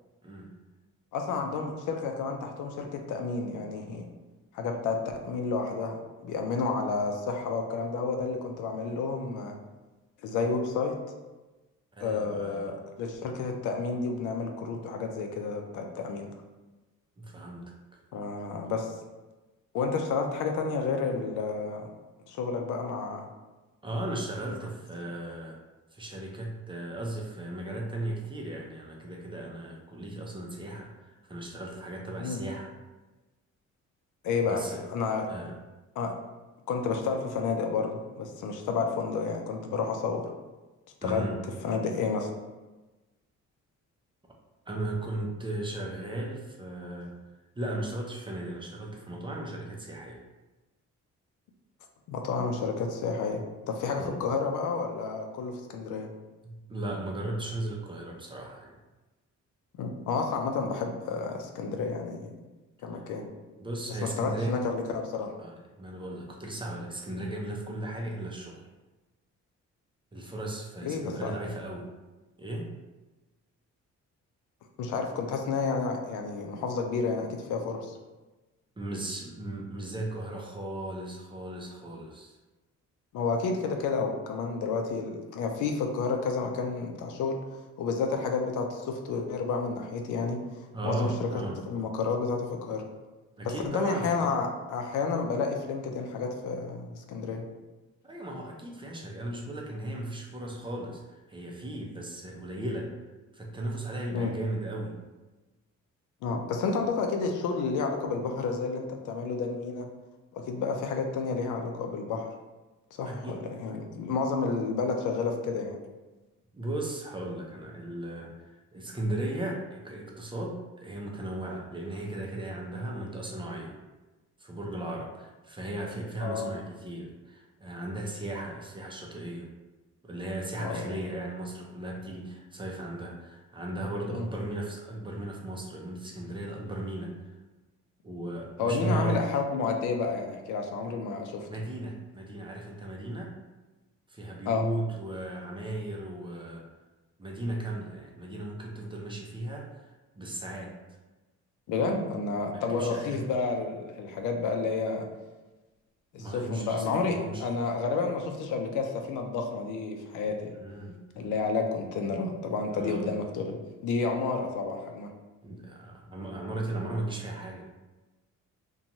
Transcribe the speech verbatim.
اصلا عندهم شركة كمان تحتهم شركة تأمين، يعني حاجة بتاعة تأمين لوحدها، بيأمنوا على الصحة بقى والكلام ده. هو ده اللي كنت بعمل لهم آه، زي ويب سايت ايوه ايوه. آه لشركة التأمين دي، وبنعمل كروت وحاجات زي كده بتاعة التأمين. فهمتك. آه بس. وانت اشتغلت حاجة تانية غير ال- شغلك بقى مع. اه انا اشتغلت في في شركات، قصدي في مجالات تانية كتير. يعني انا كده كده انا كليتي اصلا سياحة، فانا اشتغلت في حاجات تبع مم. السياحة. ايه بس بقى انا آه آه كنت بشتغل في فنادق برضه، بس مش تبع الفندق، يعني كنت بروح اصور. اشتغلت في فنادق ايه مثلا؟ انا كنت شغال في، لا ما اشتغلتش في فنادق، انا اشتغلت في مطاعم وشركات سياحية. مطاعم وشركات سياحية. طب في حاجة في اه القاهرة بقى ولا كله في اسكندرية؟ لا ما جربتش انزل القاهرة بصراحة يعني. مم. أنا أصلا عامة بحب آه، اسكندرية يعني كمكان. بص بس هي ما اشتغلتش اسكندرية، هناك قبل كده بصراحة. آه، ما انا بقول لك كنت لسه هقول لك اسكندرية جميلة في كل حاجة الا الشغل. الفرص في ليه بس؟ اسكندرية ضعيفة قوي. ايه؟ مش عارف، كنت حاسس إن هي يعني يعني محافظة كبيرة، يعني أكيد فيها فرص. مش م- مش زي القاهرة خالص خالص خالص. ما هو أكيد كده كده. وكمان دلوقتي ال... يعني في في القاهرة كذا مكان بتاع شغل، وبالذات الحاجات بتاعة السوفت وير بقى من ناحيتي يعني. معظم اه الشركات اه المقرات بتاعتي في القاهرة. بس اكيد صدقني طبعا في. أحيانا أحيانا بلاقي في لينكدإن حاجات في اسكندرية. ايوه ما هو اكيد فيها شركة، انا مش بقولك ان هي مفيش فرص خالص، هي في بس قليلة، فالتنافس عليها بيبقى مم. جامد قوي. اه بس انتوا عندكم اكيد الشغل اللي ليه علاقة بالبحر زي اللي انت بتعمله ده المينا، واكيد بقى في حاجات تانية ليها علاقة بالبحر، صح اكيد. ولا إيه؟ يعني معظم البلد شغالة في كده يعني. بص هقول لك انا ال- اسكندريه كاقتصاد هي متنوعه، لان هي كده كده هي عندها منطقه صناعيه في برج العرب، فهي في فيها اه. مصانع كتير. آه، عندها سياحه، السياحه الشاطئيه اللي هي سياحه اه. داخليه، يعني مصر كلها بتيجي تصيف عندها. عندها برضو مم. اكبر ميناء في اكبر ميناء في مصر، ميناء اسكندريه ده اكبر ميناء، هو ومش المينا ميناء عامل واحد. حجمه قد ايه بقى؟ يعني احكي لي عشان عمري ما شفته. مدينه مدينه عارف انت، مدينه فيها اه. بيوت وعماير، ومدينه كامله، يعني مدينه ممكن تفضل ماشي فيها بالساعات. بجد انا، ما طب تجيبش والرصيف اخرها. بقى ال- الحاجات بقى اللي هي ما هي السفن مش بقى؟ انا رصيف، عمري مش. انا غالبا ما شفتش قبل كده السفينة الضخمة دي في حياتي، مم. اللي هي عليها كونتينرات. طبعا انت دي اه قدامك تقول دي عمارة طبعا حجمها. عم- عمارة العمارة ما تجيش فيها حاجة.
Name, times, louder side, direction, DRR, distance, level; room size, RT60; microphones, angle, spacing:
voice 1, 0.2-0.5 11.9-12.7 17.2-17.7 23.8-25.6 25.9-32.7 34.4-34.8 35.3-35.5 41.0-41.4 44.7-47.1 47.6-50.2 54.0-54.2 56.4-58.8 63.6-64.6 65.4-68.6 70.1-71.9 72.4-72.7 78.8-82.4 90.7-91.6 93.4-94.3 98.0-102.9 103.3-105.0 113.0-113.4 116.5-123.8 124.4-129.5 130.0-137.3 138.0-139.3 141.5-143.4 144.1-146.7 147.2-149.9 150.2-150.7 152.5-153.2 156.2-157.5 160.6-161.0 162.7-163.1 165.4-167.7, right 1 dB, 15° right, -1 dB, 0.5 m, -36 dB
voice 2, 1.1-4.0 4.5-5.0 5.2-6.0 6.2-9.6 10.2-10.9 12.0-16.3 18.1-18.9 19.7-21.9 22.3-23.3 24.5-24.6 32.2-32.4 34.2-34.6 34.9-35.3 36.0-36.1 36.7-40.3 41.0-41.2 41.6-42.3 52.1-56.1 59.8-62.3 62.8-63.3 64.2-65.3 70.8-71.3 74.8-78.0 83.1-87.4 87.8-90.4 90.8-91.3 91.7-92.8 93.4-97.4 104.1-104.3 106.2-109.9 110.3-112.3 113.0-115.8 126.2-126.5 130.6-130.9 134.1-134.3 138.6-141.5 144.5-144.6 151.7-155.1 156.1-160.5 161.2-163.6 163.8-165.1, left 4 dB, 80° left, 3 dB, 0.5 m, -30 dB
2.5 x 2.3 x 2.8 m, 1.1 s
cardioid pair, 90°, 30 cm